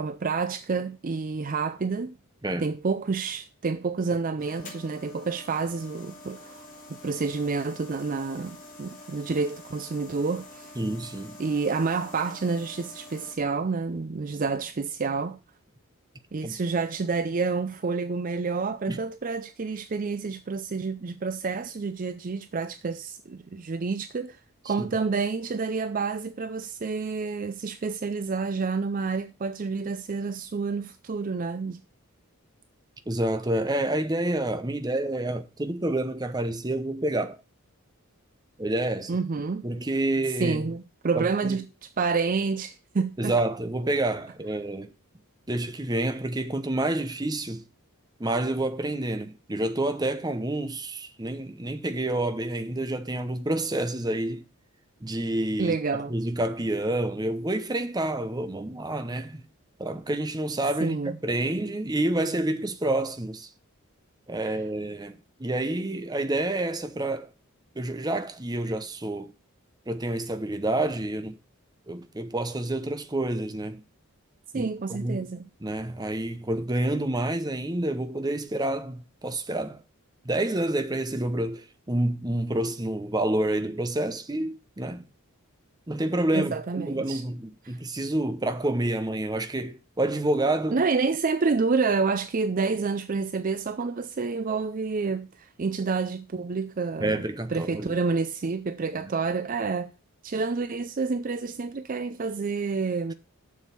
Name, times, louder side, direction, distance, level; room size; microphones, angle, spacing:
voice 1, 0.0-2.2 2.6-10.7 11.4-15.4 16.3-31.8 39.1-39.6 40.4-43.3 55.6-56.1 60.8-61.2 64.4-64.6 74.5-75.5 86.3-87.2 87.6-87.8 90.7-97.2 97.5-99.9 100.2-103.1, right 4 dB, 35° right, 0.4 m, -29 dB
sound 1, 4.4-13.3, left 2 dB, 35° left, 3.2 m, -47 dB
voice 2, 10.8-11.4 16.4-16.5 18.9-19.0 24.7-25.0 33.1-37.4 38.6-39.2 39.6-40.7 41.1-41.6 43.2-44.9 45.5-47.6 48.2-54.4 55.0-55.8 56.1-59.4 59.8-63.5 64.3-65.1 65.4-67.3 67.7-69.3 69.9-71.4 71.9-73.8 74.5-75.3 75.6-79.8 80.2-85.1 85.9-90.8 97.0-98.0 99.0-99.1, right 1 dB, 20° right, 0.8 m, -28 dB
7.3 x 6.3 x 6.8 m
head